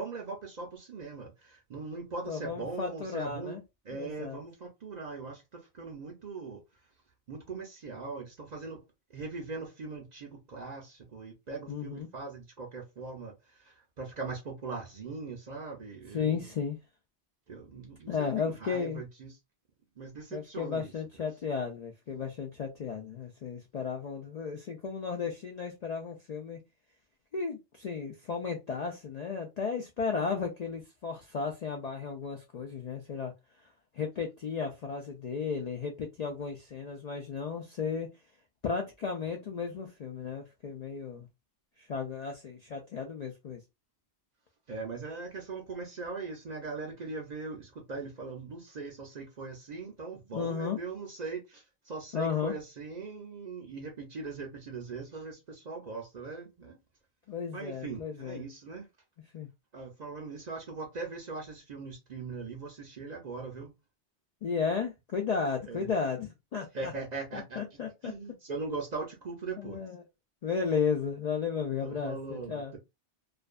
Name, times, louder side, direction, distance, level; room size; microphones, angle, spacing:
voice 1, 0.0-3.6 3.8-6.6 7.3-8.8 9.1-16.5 17.5-19.4 20.0-20.9 44.7-56.8 57.5-58.9 59.7-63.7 65.7-65.9 66.7-67.6 68.0-69.8 71.8-72.8, right 4 dB, 50° right, 0.5 m, -40 dB
voice 2, 2.3-3.6 3.9-4.4 11.7-12.1 16.1-16.8 18.1-19.0 20.3-26.6 27.3-33.3 33.9-38.1 38.6-41.3 41.8-43.6 50.3-50.8 52.1-52.5 57.3-58.4 59.3-59.5 64.4-66.9 67.3-68.1 69.6-70.0 70.4-72.7, left 6 dB, 60° left, 0.4 m, -34 dB
2.5 x 2.2 x 2.3 m
omnidirectional pair, 1.1 m